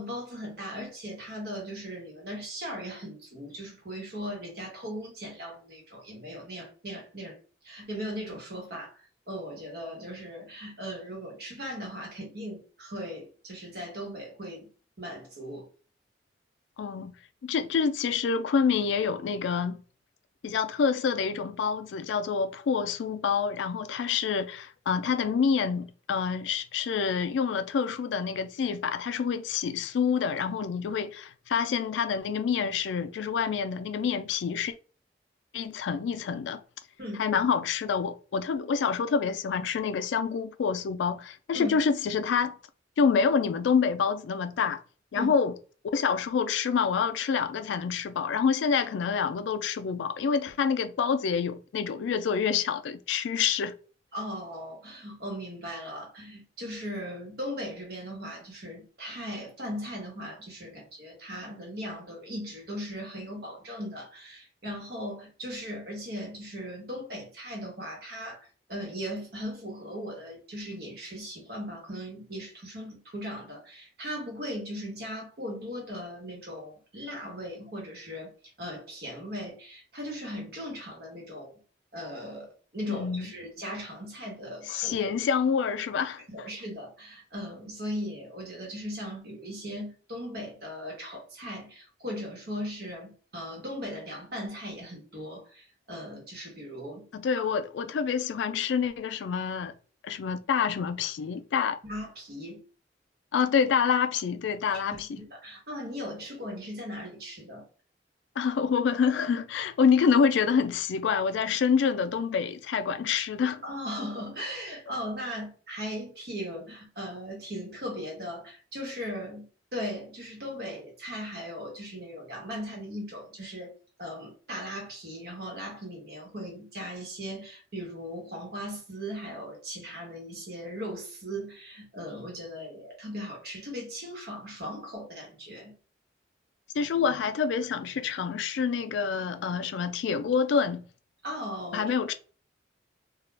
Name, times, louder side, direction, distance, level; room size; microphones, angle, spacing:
voice 1, 0.0-7.4 7.6-9.0 9.3-14.7 15.0-15.7 37.0-37.2 41.5-41.8 45.1-45.3 54.1-78.3 78.6-81.6 81.9-85.0 86.3-97.1 97.4-97.5 101.8-102.6 104.9-107.7 113.6-123.7 124.0-135.8 141.2-141.9, equal, 55° right, 1.0 m, -38 dB
voice 2, 16.8-17.1 17.4-19.8 20.4-34.7 35.5-36.6 37.2-42.5 43.0-44.8 45.1-45.5 45.9-53.8 82.9-83.3 84.7-86.2 97.1-99.7 100.0-101.8 103.3-105.2 108.4-113.6 136.8-140.9 141.7-142.1, left 6 dB, 85° left, 0.3 m, -27 dB
2.4 x 2.1 x 3.1 m
head